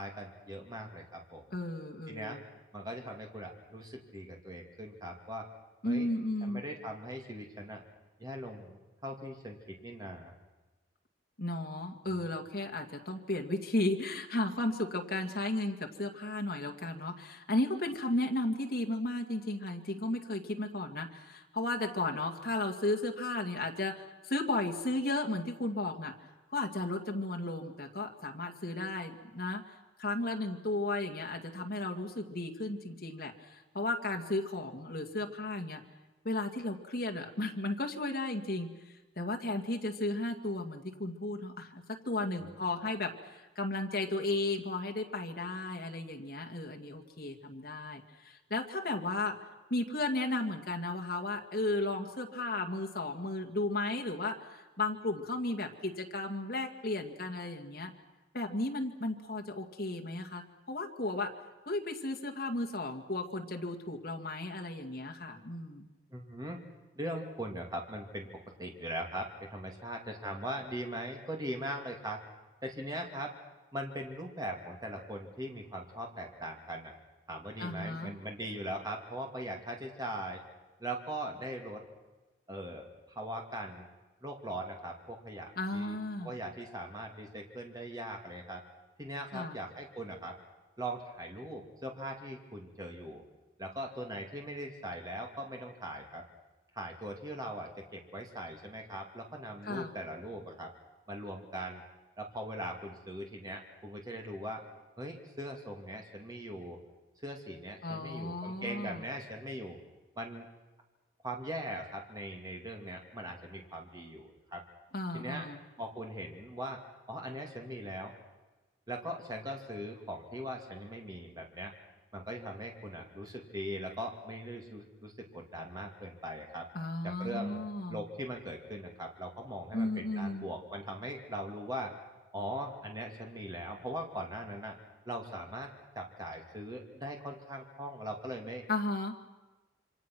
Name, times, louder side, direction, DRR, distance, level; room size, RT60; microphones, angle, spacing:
voice 1, 0.0-1.4 2.1-2.4 2.7-5.5 5.8-6.1 6.4-7.8 8.2-10.3 42.4-42.6 66.1-66.6 67.0-72.2 72.6-73.3 73.7-76.9 77.3-80.4 80.8-81.8 82.5-83.9 84.2-86.0 86.2-88.6 89.0-90.4 90.8-93.2 93.6-96.2 96.7-100.7 101.1-101.8 102.2-104.6 105.0-106.8 107.2-109.8 110.2-110.5 111.2-114.6 115.1-115.5 115.8-116.8 117.1-118.1 118.9-121.7 122.1-126.7 127.0-127.6 127.9-131.9 132.3-134.8 135.1-135.7 136.0-138.6, equal, 20° right, 2 dB, 2.5 m, -40 dB
voice 2, 1.5-2.4 5.8-6.6 11.4-26.1 26.5-35.8 36.2-49.3 49.7-57.9 58.3-61.3 61.7-65.9 77.6-78.1 85.6-86.3 89.3-89.6 99.6-99.9 107.8-109.1 114.9-115.6 126.7-128.0 129.7-130.5 138.7-139.1, left 2 dB, 50° left, 3 dB, 2.0 m, -34 dB
27.0 x 25.0 x 6.1 m, 1.2 s
head